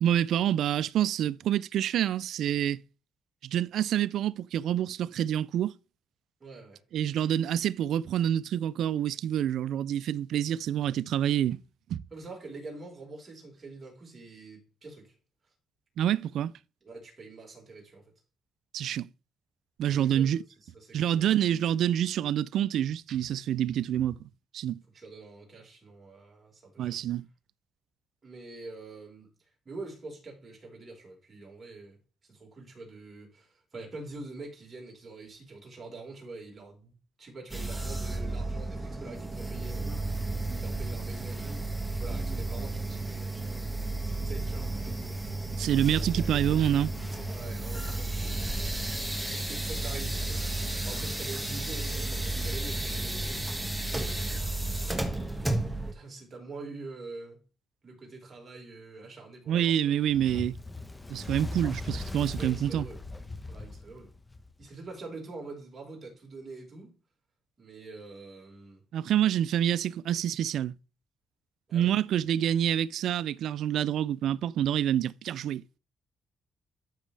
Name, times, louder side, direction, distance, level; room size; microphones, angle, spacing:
voice 1, 0.0-2.8 3.4-5.7 6.9-11.6 11.9-12.0 16.0-16.5 18.7-19.1 19.8-20.4 20.9-24.2 24.5-24.8 26.8-27.3 45.6-46.9 59.5-60.6 61.1-62.9 68.9-70.8 71.7-75.6, right 10 dB, 75° right, 0.3 m, -27 dB
voice 2, 6.4-6.8 12.1-15.1 16.8-18.1 19.9-20.4 20.7-21.4 24.9-27.0 28.2-29.3 29.6-32.0 32.3-36.9 37.2-40.1 40.4-41.6 41.9-43.4 44.0-44.7 45.8-49.0 49.4-50.4 50.8-53.5 54.8-55.5 55.9-57.4 57.8-59.9 62.3-63.0 63.5-64.1 64.6-66.9 67.6-68.8 71.7-71.9, right 3 dB, 35° right, 4.4 m, -45 dB
sound 1, 37.5-55.9, right 2 dB, 5° right, 1.8 m, -32 dB
Fire, 60.1-64.7, left 2 dB, 15° left, 0.9 m, -39 dB
12.5 x 6.3 x 3.3 m
cardioid pair, 90°, 0 cm